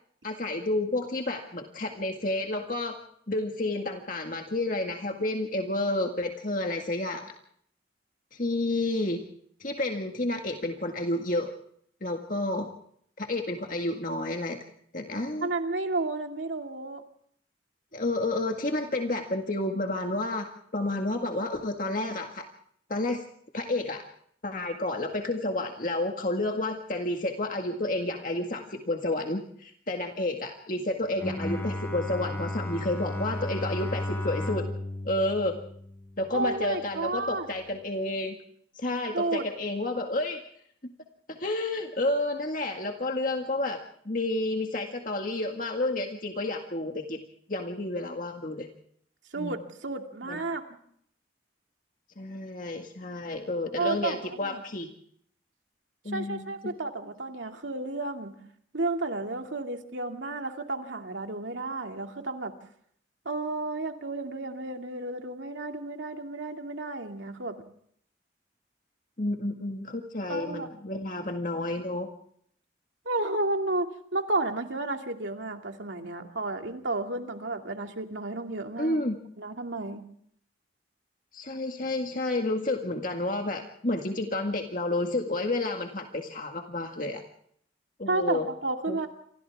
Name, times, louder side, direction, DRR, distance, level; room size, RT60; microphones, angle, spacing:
voice 1, 0.2-3.0 3.3-7.3 8.3-9.2 9.6-11.5 12.0-12.7 13.2-14.6 14.9-15.5 17.9-22.5 22.9-23.2 23.5-24.0 24.4-34.7 35.1-35.6 36.2-38.4 38.7-40.4 40.8-40.9 41.3-47.2 47.5-48.7 49.4-49.5 50.3-50.4 52.2-54.9 56.0-56.7 69.2-72.1 78.8-79.2 81.3-87.2 88.0-88.5 88.9-89.1, left 2 dB, 45° left, 3 dB, 1.9 m, -30 dB
voice 2, 15.4-17.0 36.3-37.5 39.1-39.5 49.3-50.6 53.8-54.6 56.1-58.4 58.7-62.6 63.2-67.6 70.3-70.7 73.0-79.0 79.4-80.0 88.1-89.1, right 2 dB, 90° right, 4 dB, 2.5 m, -32 dB
Bowed string instrument, 31.1-36.4, left 1 dB, 10° left, 5.4 m, -34 dB
28.0 x 25.5 x 3.6 m, 0.66 s
head